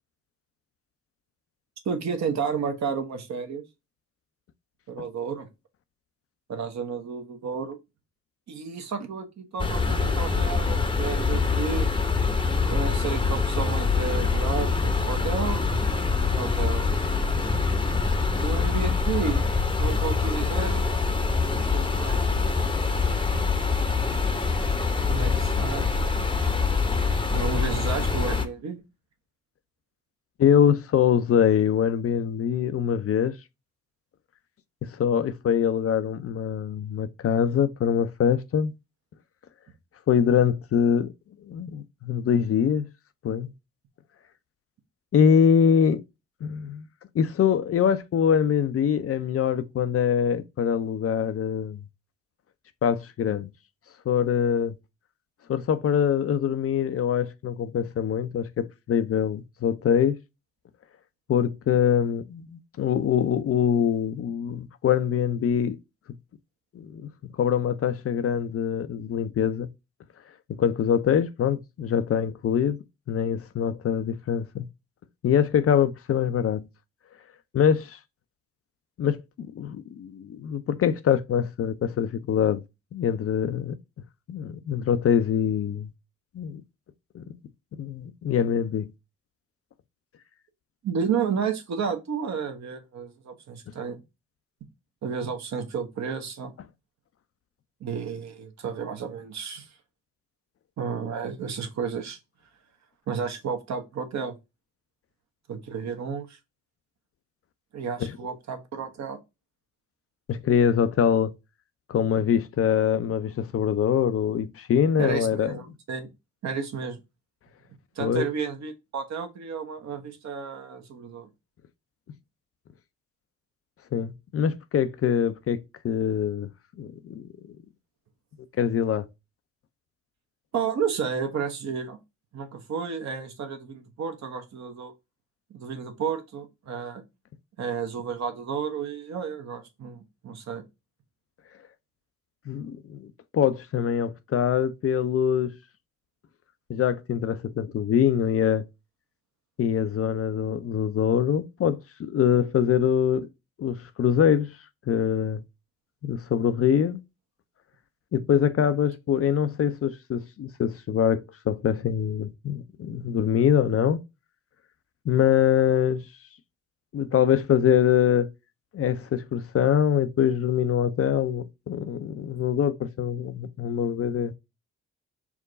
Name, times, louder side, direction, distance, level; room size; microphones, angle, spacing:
voice 1, 1.8-3.6 4.9-5.5 6.5-7.8 8.5-11.9 12.7-15.7 16.3-16.9 18.4-19.4 19.8-21.0 21.4-22.6 25.1-25.9 27.3-28.8 90.8-94.0 95.0-96.5 97.8-99.7 100.8-102.2 103.1-104.3 105.5-106.4 107.7-109.2 115.0-116.1 116.4-117.0 118.0-121.3 130.5-132.0 132.3-134.9 135.5-137.0 137.6-140.6, right 6 dB, 55° right, 1.0 m, -32 dB
Iguassú River, 9.6-28.5, left 4 dB, 15° left, 0.8 m, -24 dB
voice 2, 30.4-33.4 34.8-38.7 40.1-41.1 41.5-42.9 43.2-43.5 45.1-46.0 46.4-46.8 47.1-51.8 52.8-53.5 54.1-54.7 55.5-60.2 61.3-65.8 66.7-67.1 67.4-69.7 70.6-72.8 73.1-74.7 75.2-76.6 77.5-78.0 79.0-82.6 82.9-83.8 84.3-85.9 86.3-86.6 87.1-87.4 87.8-88.9 108.0-108.1 110.3-111.3 111.9-115.5 118.0-118.3 123.9-125.6 125.8-126.5 126.8-127.3 128.6-129.0 142.5-145.5 146.7-148.7 149.6-153.3 153.6-154.5 154.9-155.4 156.0-157.0 158.1-164.0 165.1-166.0 166.9-168.3 168.7-174.3, left 8 dB, 45° left, 0.5 m, -24 dB
4.6 x 2.2 x 3.8 m
hypercardioid pair, 50°, 33 cm